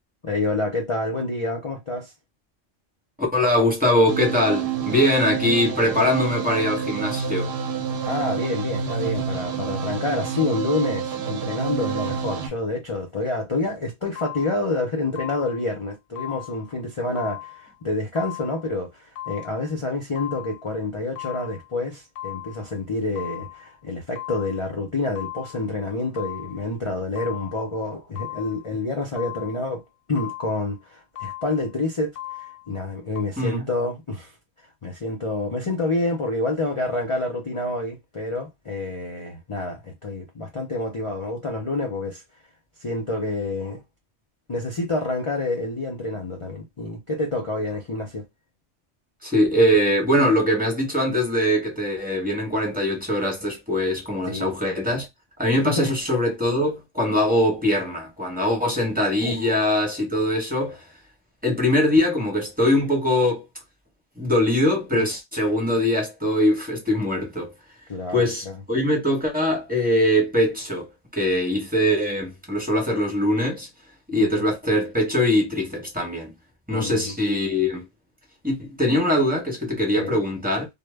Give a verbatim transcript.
Hey, hola, ¿qué tal? Buen día, ¿cómo estás? Hola Gustavo, ¿qué tal? Bien, aquí preparándome para ir al gimnasio. Ah, bien, bien, está bien. Para, para arrancar así un lunes entrenando es lo mejor. Yo, de hecho, todavía, todavía estoy fatigado de haber entrenado el viernes. Tuvimos un fin de semana de descanso, ¿no? Pero eh, a veces a mí siento que cuarenta y ocho horas después empiezo a sentir eh, el efecto de la rutina del post-entrenamiento y me entra a doler un poco. El, el viernes había terminado con espalda y tríceps y nada, hoy me Mm. siento. Me siento, me siento bien porque igual tengo que arrancar la rutina hoy, pero eh, nada, estoy bastante motivado. Me gustan los lunes porque es- siento que necesito arrancar e- el día entrenando también. ¿Y qué te toca hoy en el gimnasio? Sí, eh, bueno, lo que me has dicho antes de que te vienen cuarenta y ocho horas después como las Sí. agujetas, a mí me pasa eso sobre todo cuando hago pierna, cuando hago Uf. sentadillas y todo eso. El primer día como que estoy un poco dolido, pero el segundo día estoy, estoy muerto. Claro, Pues claro. hoy me toca eh, pecho, que hice, lo suelo hacer los lunes, y entonces voy a hacer pecho y tríceps también. No sé Mm, si... Y tenía una duda que es que te quería sí. preguntar.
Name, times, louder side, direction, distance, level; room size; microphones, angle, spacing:
voice 1, 0.2-2.1 8.1-29.8 30.1-34.3 34.8-42.2 42.8-43.8 44.5-48.2 54.3-54.5 55.6-55.9 59.2-59.5 64.9-65.0 66.2-66.3 67.9-68.6 74.1-74.4 76.7-77.1 80.0-80.2, left 2 dB, 50° left, 0.4 m, -28 dB
voice 2, 3.2-7.5 33.4-33.7 49.2-55.1 55.4-60.9 61.4-63.4 64.2-67.5 68.1-73.7 74.1-76.3 76.7-77.9 78.4-80.7, left 1 dB, 10° right, 0.8 m, -22 dB
sound 1, 4.1-12.5, right 6 dB, 65° right, 0.8 m, -28 dB
sound 2, 14.2-14.7 15.2-15.7 16.2-16.7 17.2-17.7 18.2-18.7 19.2-19.7 20.2-20.7 21.2-21.7 22.2-22.7 23.2-23.7 24.2-24.7 25.2-25.7 26.2-26.7 27.2-27.7 28.2-28.7 29.2-29.7 30.2-30.7 31.2-31.7 32.2-32.7 33.2-33.3, left 15 dB, 90° left, 0.9 m, -37 dB
2.1 x 2.0 x 3.2 m
omnidirectional pair, 1.3 m